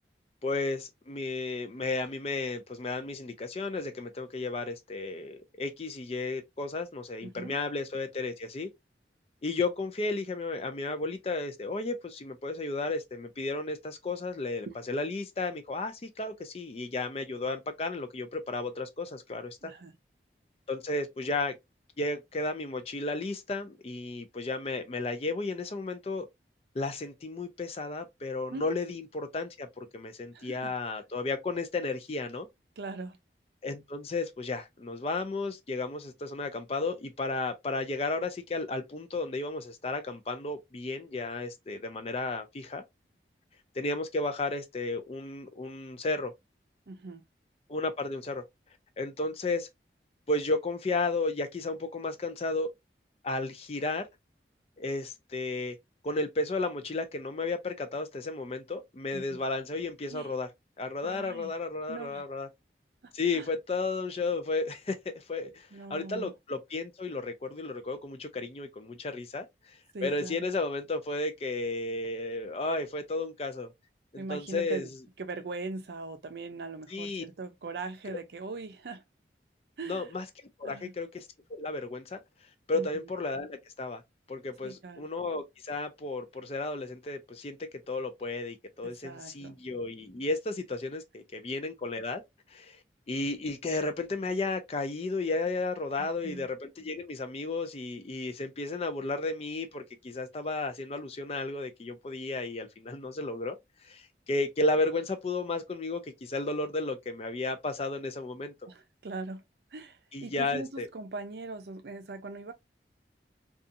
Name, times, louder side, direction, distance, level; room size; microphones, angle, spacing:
voice 1, 0.4-8.7 9.4-19.7 20.7-21.6 22.0-26.3 26.7-32.5 33.6-42.8 43.8-46.3 47.7-48.4 49.0-49.7 50.3-52.7 53.2-54.1 54.8-55.8 56.0-60.5 60.8-62.5 63.1-73.7 74.1-74.9 76.9-77.2 79.9-80.2 80.6-82.2 82.7-84.0 84.3-92.2 92.5-92.8 93.1-103.6 103.8-108.5 110.1-110.9, left 3 dB, 35° left, 0.4 m, -33 dB
voice 2, 7.2-7.6 14.7-14.8 19.6-19.9 28.5-28.7 30.3-30.7 32.8-33.2 46.9-47.2 59.1-59.4 60.1-60.3 61.0-61.5 61.9-62.3 63.0-63.5 65.7-66.3 69.9-70.4 74.2-74.9 75.2-79.0 79.8-80.1 80.6-80.9 82.7-83.1 84.6-85.1 88.8-89.6 96.2-96.5 108.6-109.4 109.7-112.5, right 3 dB, 65° right, 0.5 m, -41 dB
2.6 x 2.4 x 2.6 m
head